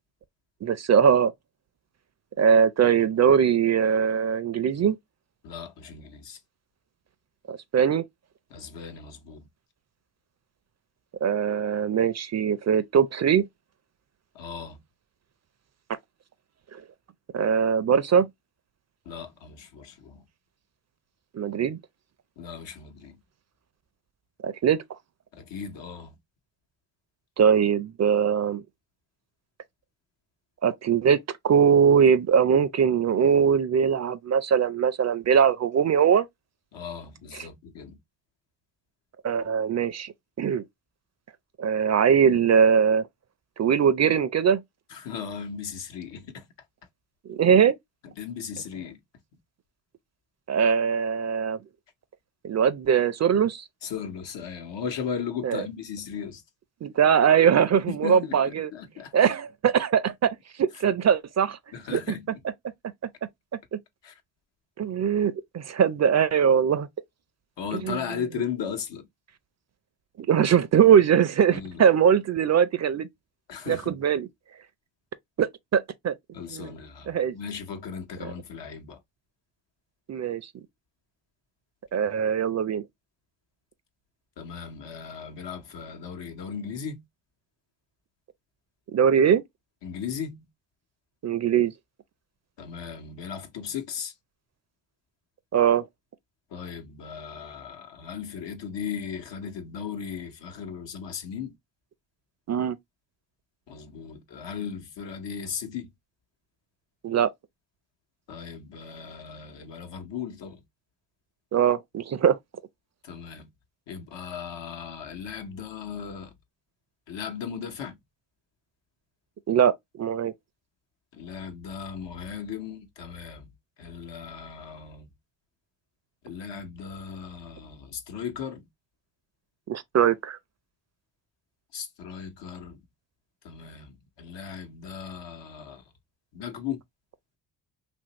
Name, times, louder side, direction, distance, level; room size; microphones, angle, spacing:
voice 1, 0.6-1.3 2.4-5.0 7.5-8.0 11.2-13.5 16.7-16.8 17.3-18.3 21.3-21.8 24.4-24.8 27.4-28.6 30.6-36.3 37.3-37.5 39.2-40.1 40.4-40.6 41.6-43.1 43.6-44.6 47.3-47.7 50.5-51.6 52.4-53.6 55.4-55.6 56.8-58.7 59.1-61.6 61.9-62.0 63.7-63.8 64.8-66.9 67.7-68.0 70.2-73.1 73.7-74.3 75.4-76.1 76.5-76.7 77.1-77.4 78.2-78.3 80.1-80.5 81.9-82.8 88.9-89.4 91.2-91.7 95.5-95.9 102.5-102.8 107.0-107.3 111.5-112.4 119.5-120.3 129.7-130.4, right 7 dB, 40° right, 0.4 m, -21 dB
voice 2, 5.4-6.4 8.5-9.5 14.3-14.8 19.0-20.2 22.4-23.2 25.3-26.2 36.7-38.0 44.9-46.5 48.0-49.0 53.8-56.4 57.9-59.1 61.7-62.4 64.0-64.2 67.6-69.1 71.5-71.8 73.5-74.0 76.3-79.0 84.4-87.0 89.8-90.5 92.6-94.1 96.5-101.6 103.7-105.9 108.3-110.6 113.0-113.5 113.9-116.4 117.1-118.0 121.1-125.1 126.2-128.7 131.7-132.8 133.4-135.8 136.3-136.8, left 7 dB, 75° left, 1.0 m, -37 dB
2.9 x 2.6 x 2.9 m
cardioid pair, 70°, 44 cm